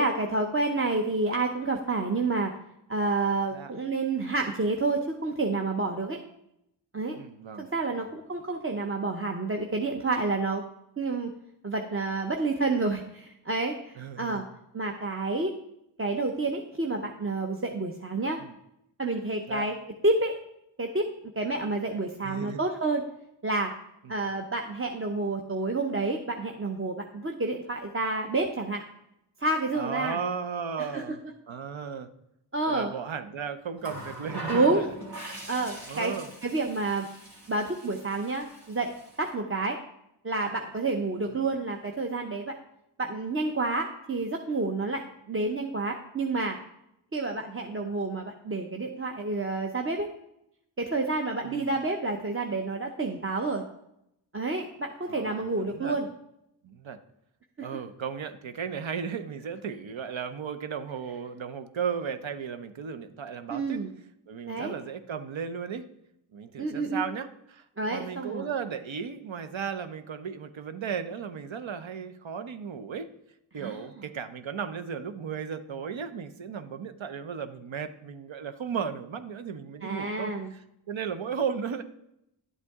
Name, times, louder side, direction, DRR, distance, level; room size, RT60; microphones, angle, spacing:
voice 1, 0.0-2.5 2.9-6.2 6.9-7.2 7.6-10.6 11.0-11.3 11.6-14.5 14.7-15.5 16.0-18.4 19.0-19.8 20.0-20.3 20.8-21.1 21.4-23.0 23.4-23.7 24.1-28.8 29.4-30.2 30.8-31.0 32.5-32.9 34.5-34.9 35.5-36.1 36.4-37.1 37.5-38.9 39.2-39.8 40.2-42.6 43.0-46.6 47.1-50.1 50.8-53.6 54.3-56.1 57.6-57.7 63.5-63.9 64.4-64.7 66.6-67.0 67.8-68.5 73.6-73.8 79.8-80.5, right 3 dB, 30° right, 3 dB, 0.7 m, -29 dB
voice 2, 7.2-7.7 7.9-8.1 14.0-14.4 18.4-18.5 19.5-19.7 22.2-22.6 24.0-24.2 29.7-31.2 31.5-32.1 32.7-34.8 35.9-36.3 41.3-41.5 51.4-51.7 55.1-56.0 56.6-57.0 57.6-63.8 64.3-65.8 66.3-67.6 67.9-73.1 73.5-81.8, right 6 dB, 75° right, 10 dB, 0.8 m, -35 dB
Water tap faucet, 33.8-39.3 40.5-40.8, right 1 dB, 50° right, 2.3 m, -42 dB
11.0 x 8.1 x 3.6 m, 0.81 s
wide cardioid pair, 75°, 47 cm